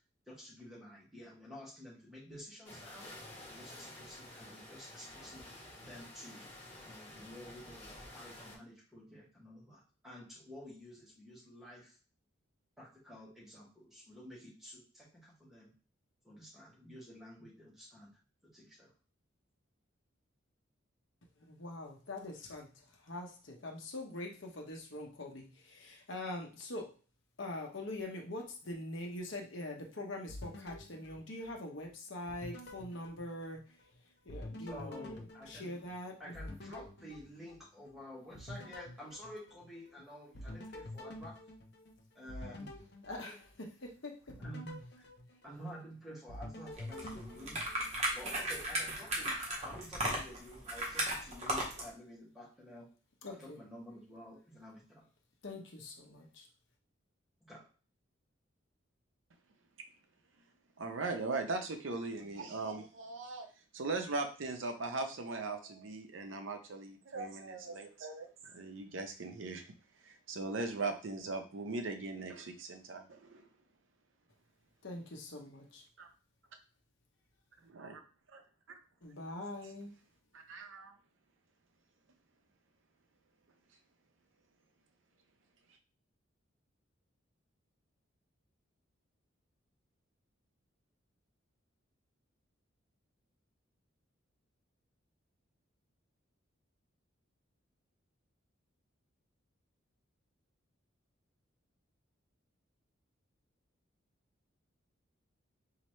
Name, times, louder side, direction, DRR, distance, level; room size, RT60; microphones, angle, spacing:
voice 1, 0.3-3.1 3.5-5.5 5.9-6.5 6.8-12.0 12.8-15.7 16.2-18.1 18.5-18.9 34.7-35.8 36.2-41.3 42.1-42.7 44.4-45.0 45.4-47.7 48.1-52.9 53.3-55.1 57.4-57.7, equal, ahead, -6 dB, 1.4 m, -51 dB
sound 1, 2.6-8.6, left 1 dB, 30° left, 1.9 m, -51 dB
voice 2, 21.4-26.9 27.4-33.8 34.2-35.1 35.5-36.5 43.0-44.4 53.2-53.6 55.4-56.5 74.8-75.8 79.0-80.0, left 1 dB, 70° left, 1 dB, 1.0 m, -44 dB
sound 2, 30.3-31.9 32.3-33.9 34.3-37.9 38.4-39.9 40.3-43.8 44.3-45.9 46.3-48.3, left 1 dB, 50° left, 0.6 m, -48 dB
sound 3, 46.8-51.9, right 1 dB, 35° right, 1.0 m, -36 dB
voice 3, 60.8-63.5 63.7-69.6 70.0-73.5 77.7-78.0 78.3-78.4 80.3-81.0, right 3 dB, 70° right, 6 dB, 0.6 m, -39 dB
4.2 x 2.8 x 3.1 m, 0.37 s
head